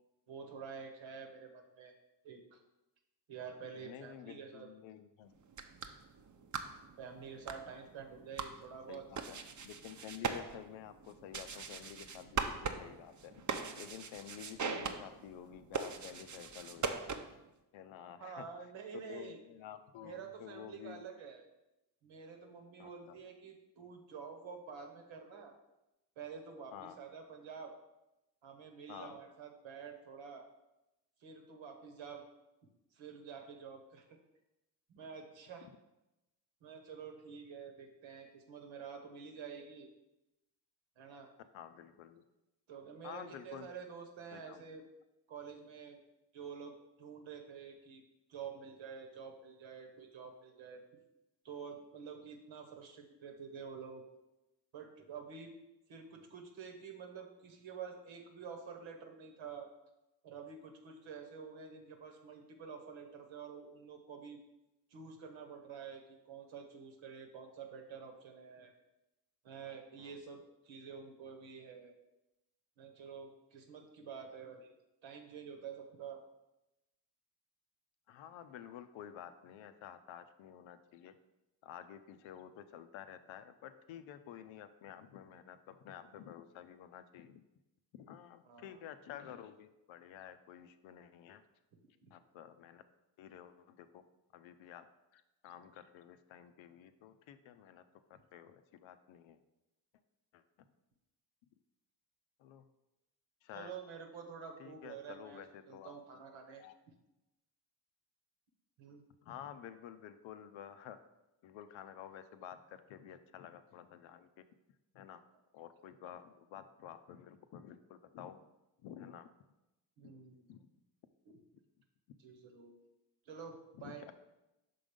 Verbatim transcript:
वो थोड़ा एक है मेरे मन में, एक यार पहले नहीं नहीं, फैमिली के बिल्कुल साथ ये हाँ। फैमिली के साथ टाइम स्पेंड हो जाए थोड़ा सही बहुत। बात है, लेकिन फैमिली के साथ में आपको सही बात है, फैमिली के साथ भी सही बात है, लेकिन फैमिली भी तो चाहती होगी कि आप पहले सेटल हो जाए, है ना। हाँ नहीं नहीं, तो आपको मेरा तो वो फैमिली का भी अलग है। मेरे तो मम्मी अच्छा। बोलती है कि तू जॉब वॉब बाद में करना, पहले तो वापिस हाँ आ जा पंजाब, हमें मिल हाँ। हमारे साथ बैठ थोड़ा, फिर तू वापिस जा, फिर जाके जॉब कर। मैं अच्छा, मैं चलो ठीक है देखते हैं किस्मत में रहा तो मिल ही जाएगी, है ना। हाँ बिल्कुल। तो मेरे हाँ भी इतने बिल्कुल। सारे दोस्त हैं मैं ऐसे समझ। कॉलेज में, जो लोग ढूंढ रहे थे कि जॉब मिल जाए जॉब मिल जाए कोई जॉब मिल जाए, तो मतलब कि इतना फ्रस्ट्रेटेड रहते थे वो लोग। बट अभी फिर कुछ कुछ थे कि मतलब किसी के पास एक भी ऑफर लेटर नहीं था, और अभी कुछ कुछ तो ऐसे हो गए हैं जिनके पास मल्टीपल ऑफर लेटर्स है, और वो- उन लोग को अभी चूज करना पड़ रहा है कि कौन सा चूज करे, कौन सा बेटर ऑप्शन है, है ये हम्म। सब चीजें उनको अभी है। मैं चलो, किस्मत की बात है भाई, टाइम चेंज होता है सबका। हाँ बिल्कुल, कोई बात नहीं, ऐसा हताश नहीं होना चाहिए, आगे पीछे वो तो चलता रहता है, बट ठीक है कोई नहीं, अपने आप में मेहनत, अपने आप पे भरोसा भी होना चाहिए। हाँ ठीक हाँ है, अच्छा करोगे, बढ़िया है, कोई इश्यू नहीं है। आप अ, मेहनत कर ही रहे हो, देखो अभी भी आप काम कर रहे हो इस टाइम पे भी, तो ठीक है, मेहनत तो कर रहे हो, ऐसी बात नहीं है। चलो, अच्छा है। चलो, मेरे को थोड़ा ठीक भूख है, लग रहा है, चलो मैं वैसे तो चलता आप, हूँ खाना खाने। हम्म, हाँ बिल्कुल बिल्कुल ब- बिल्कुल खाना खाओ, वैसे बात करके भी अच्छा लगा थोड़ा सा जान के, है ना। और कोई बा, बात तो आप मेरे को बिल्कुल बताओ, है ना। हम्म, जी जरूर, चलो बाय।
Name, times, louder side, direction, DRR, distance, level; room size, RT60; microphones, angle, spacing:
voice 1, 0.3-1.9 2.2-2.6 3.3-4.7 7.0-9.0 18.0-19.4 20.0-21.5 22.0-25.5 26.2-27.7 28.4-30.5 31.2-32.2 32.9-34.0 34.9-35.7 36.6-39.9 41.0-41.3 42.7-44.8 45.3-46.0 46.3-48.0 48.3-50.8 51.4-54.0 54.7-55.5 55.9-59.7 60.2-64.4 64.9-68.7 69.4-71.9 72.8-74.7 75.0-76.2 88.4-88.8 92.0-92.1 103.5-106.6 108.8-109.0 120.0-120.5 121.2-121.4 122.2-122.7 123.3-124.0, right 6 dB, 75° right, 4 dB, 1.2 m, -49 dB
voice 2, 3.8-5.3 8.9-9.4 9.6-13.4 13.8-17.0 17.7-18.5 19.1-21.1 22.8-23.2 26.7-27.0 28.9-29.2 35.6-35.7 41.5-42.2 43.0-43.7 44.3-44.8 70.0-70.2 78.1-81.2 81.6-87.4 87.9-91.4 92.1-92.8 93.2-94.0 94.3-94.9 95.1-97.8 98.1-99.4 100.3-100.4 102.4-102.6 103.4-103.7 104.6-105.9 106.6-106.7 109.2-111.0 111.4-114.5 114.9-115.2 115.5-118.4 118.8-119.3 120.5-120.7 123.7-124.1, left 10 dB, 80° left, 10 dB, 0.6 m, -51 dB
sound 1, 5.4-17.5, right 5 dB, 40° right, 0.7 m, -42 dB
5.9 x 3.8 x 5.1 m, 0.95 s
supercardioid pair, 60°, 46 cm